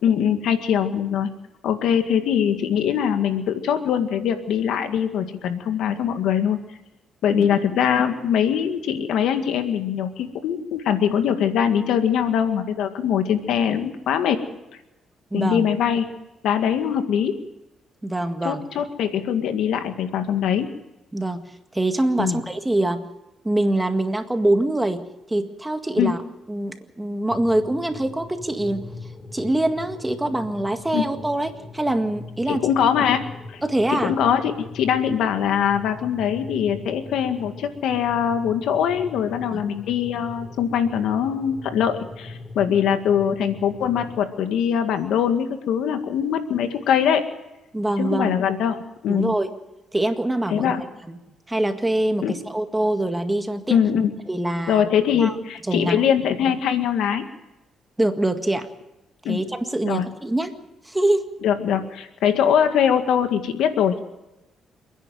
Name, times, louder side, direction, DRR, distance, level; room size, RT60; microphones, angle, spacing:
voice 1, 0.0-1.3 1.6-6.6 7.2-14.4 15.3-16.1 16.4-17.3 18.4-20.7 22.2-22.4 26.0-26.1 30.9-31.1 32.5-33.2 33.5-33.6 33.9-47.2 48.0-49.3 50.5-50.8 52.2-52.3 53.7-54.1 54.7-57.3 59.2-59.4 59.8-60.1 61.4-64.0, left 8 dB, 80° left, 7 dB, 2.0 m, -22 dB
voice 2, 15.3-15.7 18.0-18.6 21.1-21.4 21.7-23.0 23.4-26.2 26.5-28.9 29.3-32.7 33.6-34.1 39.5-39.6 47.7-48.3 49.1-49.5 49.9-50.7 51.1-51.2 51.5-53.8 54.3-54.9 55.2-55.3 55.7-56.1 58.0-58.7 59.3-60.5 60.9-61.3, right 1 dB, 10° right, 7 dB, 1.9 m, -24 dB
sound 1, 27.3-44.2, left 3 dB, 20° left, 3.7 m, -40 dB
28.0 x 10.5 x 9.3 m, 0.97 s
cardioid pair, 90°, 0 cm